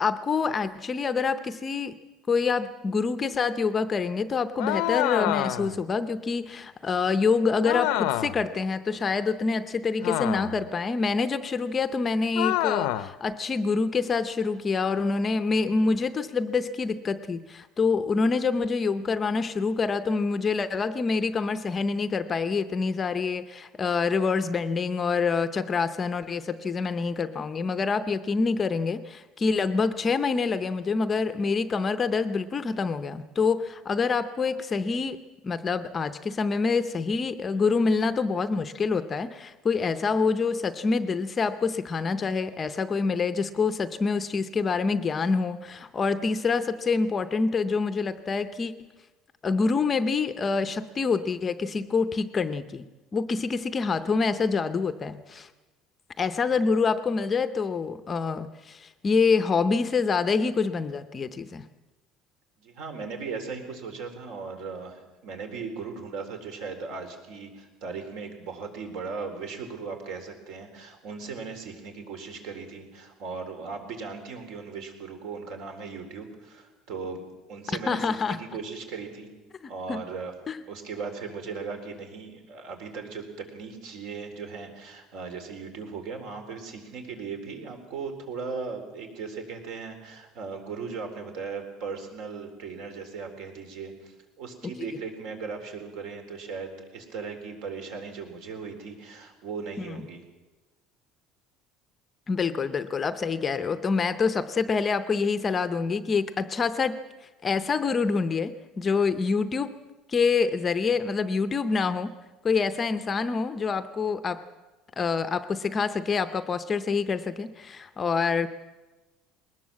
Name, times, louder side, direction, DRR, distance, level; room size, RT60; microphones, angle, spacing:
voice 1, 0.0-2.0 2.3-35.2 35.4-48.7 49.4-52.8 53.1-55.5 56.2-61.6 77.7-78.4 79.9-80.0 80.5-80.6 99.8-100.0 102.3-107.0 107.4-109.7 110.1-112.1 112.4-114.4 115.0-118.5, left 4 dB, 20° left, 10 dB, 0.7 m, -26 dB
sound 1, 4.6-5.8 7.6-8.5 10.0-10.7 12.3-13.1, left 15 dB, 80° left, 0.7 m, -27 dB
voice 2, 62.6-79.3 79.7-80.3 80.7-100.2, right 5 dB, 60° right, 6 dB, 4.0 m, -38 dB
21.0 x 19.0 x 7.6 m, 1.2 s
cardioid pair, 170°, 0 cm